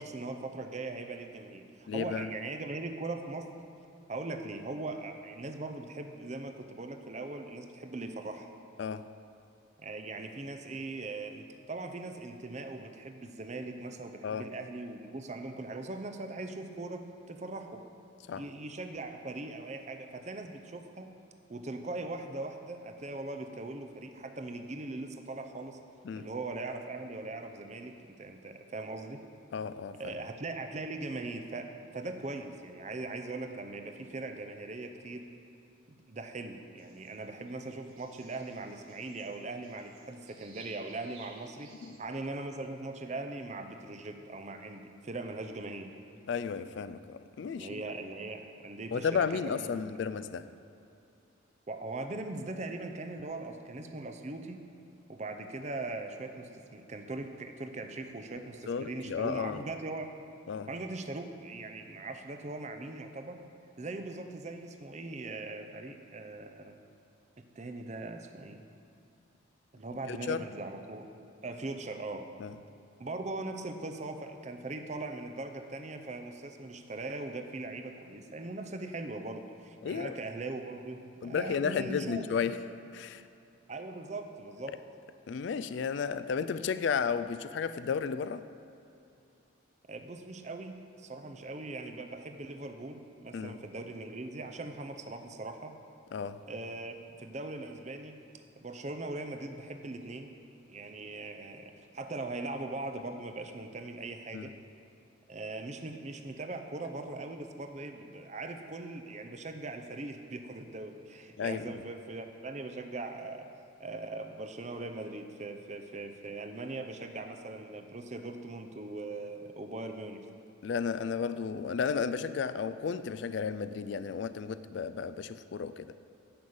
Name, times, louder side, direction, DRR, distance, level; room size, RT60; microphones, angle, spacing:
voice 1, 0.0-3.5 4.1-8.5 9.8-17.8 18.3-21.1 21.5-25.8 26.2-29.2 30.0-35.2 35.9-41.7 42.0-45.9 47.4-49.9 51.7-54.6 55.1-60.1 60.7-63.4 63.8-66.8 67.6-68.6 69.7-71.1 71.4-72.3 73.0-82.3 83.7-84.8 89.9-95.7 96.5-98.1 98.6-100.3 100.7-104.5 105.3-113.5 113.8-120.3, right 2 dB, 35° right, 6 dB, 0.6 m, -40 dB
voice 2, 1.9-2.3 8.8-9.1 14.2-14.5 18.3-18.5 26.0-26.3 29.5-30.0 41.8-42.0 46.3-47.8 48.9-50.5 58.7-59.6 60.5-60.7 70.1-70.4 72.4-72.5 79.8-80.1 81.2-82.6 82.9-83.2 85.3-88.4 93.3-93.6 96.1-96.4 104.3-104.5 111.4-111.8 120.6-125.9, left 6 dB, 60° left, 13 dB, 0.3 m, -33 dB
sound 1, 36.8-42.0, right 4 dB, 90° right, 1.5 m, -57 dB
11.5 x 5.5 x 7.8 m, 2.7 s
head